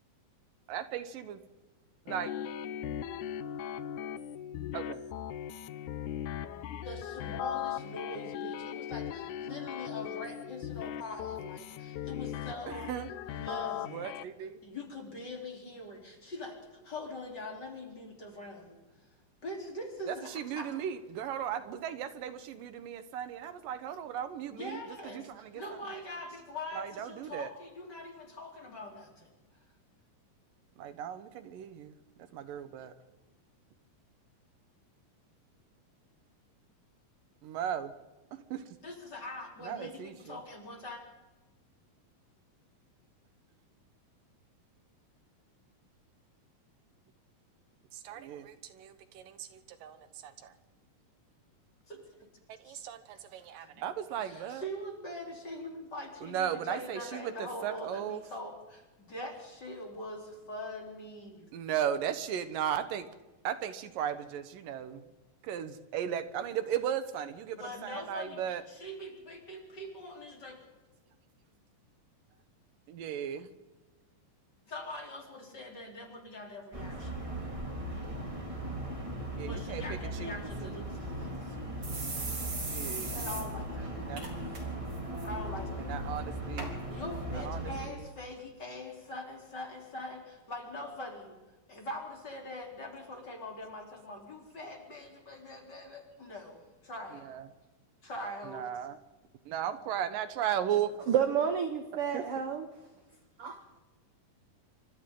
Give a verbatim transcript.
I think she was like, okay. The smallest noise, bitch. It was like literally a rat pissing on pie. Like, it was so low. What? You could barely hear it. She like, hold on, y'all, let me mute the room. Bitch, this is. That's what she muted me. Girl, hold on. I, was that yesterday when she muted me and Sunny? And I was like, hold on, don't mute me yes. just because you're trying to get. No, I gotta be quiet. Like, don't do talking. that. You're not even talking about nothing. Like, dog, we can't even hear you. That's my girl, but. Mo. This is an app where many people talk at one time. Starting yeah. route to New Beginnings Youth Development Center at East on Pennsylvania Avenue. I was like, what? She was bad as she was like. No, when I say she with the fuck old. That shit was funny. No, that shit. Nah, I think I think she probably was just, you know, cause Alec. I mean, it, it was funny. You get what I'm saying, like, but she be big, big people on this drink. Yeah. Somebody else would have said that. That wouldn't have got that reaction. Yeah, you can't pick and choose. Yeah. I don't like that. Not honestly. You bitch ass, faggy ass, something, something, something. Like, no funny. If I would have said that, that bitch would have came over there and might talk about, you fat bitch. No. Try it. Yeah. Try it. Nah. Nah, I'm crying. Not try it, hoe. Good morning, you fat hoe.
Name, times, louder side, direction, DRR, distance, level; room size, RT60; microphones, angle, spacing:
voice 1, 0.7-1.4 2.1-2.3 4.7-5.0 12.7-13.1 13.9-14.6 20.1-25.8 26.7-27.5 30.8-31.9 32.3-32.9 37.4-37.9 38.5-38.6 39.6-40.4 47.9-50.5 52.5-54.6 56.2-58.2 61.5-63.1 63.4-65.0 65.4-68.6 72.9-73.5 79.3-79.8 80.1-80.8 82.7-83.2 84.0-84.2 85.8-86.7 87.3-88.1 97.2-97.5 98.4-99.0 99.5-100.9 102.1-102.2, right 9 dB, 85° right, 10 dB, 2.8 m, -36 dB
sound 1, 2.1-14.2, left 10 dB, 75° left, 2.1 m, -38 dB
voice 2, 6.8-13.0 13.3-13.9 14.6-16.6 16.8-18.8 19.4-20.7 24.5-29.3 38.8-41.0 51.9-52.0 52.6-52.8 53.6-53.8 54.2-61.5 67.5-70.6 74.7-77.2 79.4-81.6 83.1-83.9 85.2-85.9 86.9-91.3 91.7-97.2 98.0-98.7, left 1 dB, 30° left, 0 dB, 4.3 m, -43 dB
sound 2, 76.7-87.9, right 1 dB, 10° right, 2.2 m, -38 dB
sound 3, 80.9-81.0 81.3-81.4 81.8-83.4 83.8-83.9 84.2-84.6 84.9-85.3 85.9-86.0 86.6-86.7 87.4-87.5, right 3 dB, 45° right, 4.6 m, -38 dB
voice 3, 101.1-102.7 103.4-103.8, right 8 dB, 60° right, 7 dB, 1.7 m, -30 dB
27.0 x 25.0 x 3.9 m, 1.2 s
omnidirectional pair, 3.9 m